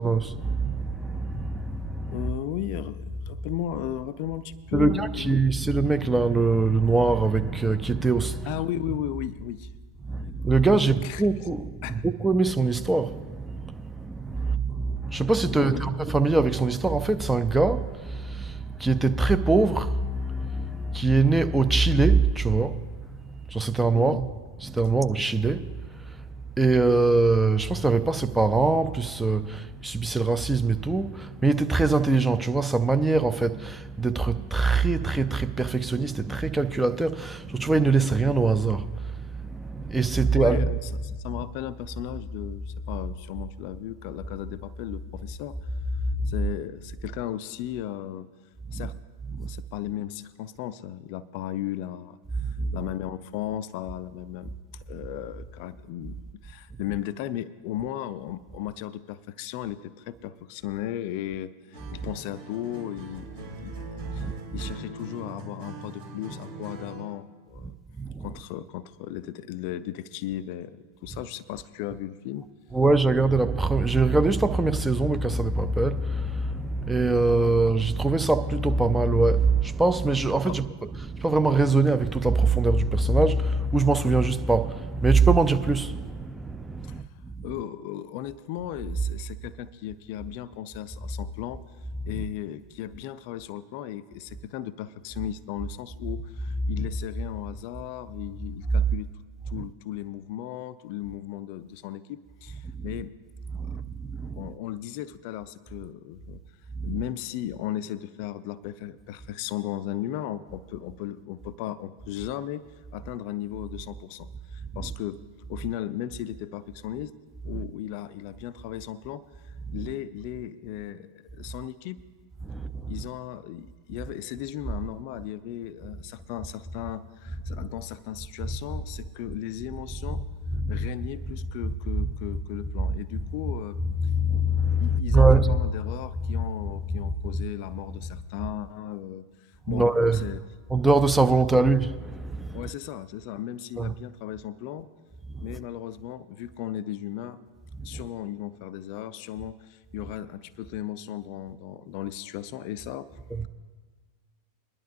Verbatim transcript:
Mince. Euh, oui, r- rappelle-moi, euh, rappelle-moi un petit C'est le gars peu. qui, c'est le mec là, le, le noir avec euh, qui était au. Ah oui, oui, oui, oui, oui. Le gars, j'ai beaucoup, beaucoup aimé son histoire. Je sais pas si tu es un peu familier avec son histoire. En fait, c'est un gars qui était très pauvre, qui est né au Chili, tu vois. Genre, c'était un noir. C'était un noir au Chili. Et euh, je pense qu'il n'avait pas ses parents, plus euh, il subissait le racisme et tout. Mais il était très intelligent, tu vois, sa manière en fait d'être très très très perfectionniste et très calculateur. Genre, tu vois, il ne laisse rien au hasard. Et c'était... Ouais, ça, ça- ça me rappelle un personnage de, je sais pas, sûrement tu l'as vu, Ca- la Casa de Papel, le professeur. C'est, c'est quelqu'un aussi, euh, certes, c'est pas les mêmes circonstances, hein. Il n'a pas eu la, la même enfance, la, la même, euh, caract- les mêmes détails, mais au moins en, en matière de perfection, il était très perfectionné et il pensait à tout. Il cherchait toujours à avoir un pas de plus, un pas d'avant euh, contre, contre les, déte- les détectives et tout ça. Je sais pas ce que tu as vu le film. Ouais, j'ai regardé la pre- j'ai regardé juste la première saison de Casa de Papel. Et euh, j'ai trouvé ça plutôt pas mal, ouais. Je pense, mais je- en fait, j'ai pas j'ai pas vraiment raisonné avec toute la profondeur du personnage, ou je m'en souviens juste pas. Mais tu peux m'en dire plus. Euh, euh, honnêtement, et c'est c'est quelqu'un qui, qui a bien pensé à, à son plan et qui a bien travaillé sur le plan et, et c'est quelqu'un de perfectionniste dans le sens où il laissait rien au hasard, il, il calculait tout- tout- tous les mouvements, tous les mouvements de, de son équipe. Mais on, on le disait tout à l'heure, c'est que euh, même si on essaie de faire de la perfe- perfection dans un humain, on, on peut, on peut, on peut pas, on peut jamais atteindre un niveau de cent pour cent. Parce que, au final, même s'il était perfectionniste, ou il a, il a bien travaillé son plan, les, les, euh, son équipe, ils ont, un- il y avait, c'est des humains, normal. Il y avait euh, certains, certains, dans certaines situations, c'est que les émotions régnaient plus que, que, que, que le plan. Et du coup, euh, ils ils ont fait pas Ouais. mal d'erreurs qui ont, qui ont causé la mort de certains. euh, bon, Ouais. c'est, En dehors de sa volonté à lui. ouais, c'est ça, c'est ça. Même s'il a Ouais. bien travaillé son plan, mais malheureusement, vu qu'on est des humains, sûrement ils vont faire des erreurs, sûrement il y aura un petit peu d'émotion dans, dans, dans les situations. Et ça,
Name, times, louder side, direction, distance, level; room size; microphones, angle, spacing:
voice 1, 0.0-2.3 4.7-8.6 10.1-22.8 23.5-24.3 24.6-26.2 26.6-40.7 46.3-46.5 48.7-48.9 49.3-49.5 52.4-52.9 56.9-57.0 62.0-62.1 64.2-64.7 67.6-67.7 68.0-68.3 71.1-71.2 72.7-87.0 87.5-87.6 92.1-92.2 96.7-96.9 99.5-99.6 102.8-103.0 103.5-104.5 106.8-107.0 114.7-114.9 117.5-117.6 119.7-119.9 122.4-123.1 127.5-127.6 128.5-128.6 130.1-130.2 130.5-130.9 132.0-132.1 134.0-135.7 136.2-136.4 136.9-137.0 137.3-137.4 139.7-140.4 140.7-142.7 143.8-143.9 145.3-145.6 147.9-148.0 153.3-153.5, right 3 dB, 5° right, 0.5 m, -23 dB
voice 2, 2.1-5.3 8.5-9.7 10.7-11.2 11.8-12.0 15.4-15.9 23.9-24.2 40.4-45.7 46.3-48.3 48.7-48.9 49.3-52.2 52.4-54.5 54.9-63.8 64.1-67.8 68.2-72.5 80.5-80.6 86.8-87.0 87.4-91.6 92.1-99.1 99.5-103.1 104.3-106.4 106.8-112.6 112.9-115.2 115.5-117.1 117.4-122.0 122.9-130.2 130.7-133.8 134.8-139.2 139.7-140.4 142.5-144.9 145.4-147.4 147.8-153.1, left 12 dB, 45° left, 0.4 m, -36 dB
Acoustic guitar, 61.7-67.1, right 1 dB, 55° right, 3.1 m, -41 dB
21.0 x 11.0 x 2.7 m
figure-of-eight pair, 90°, 0 cm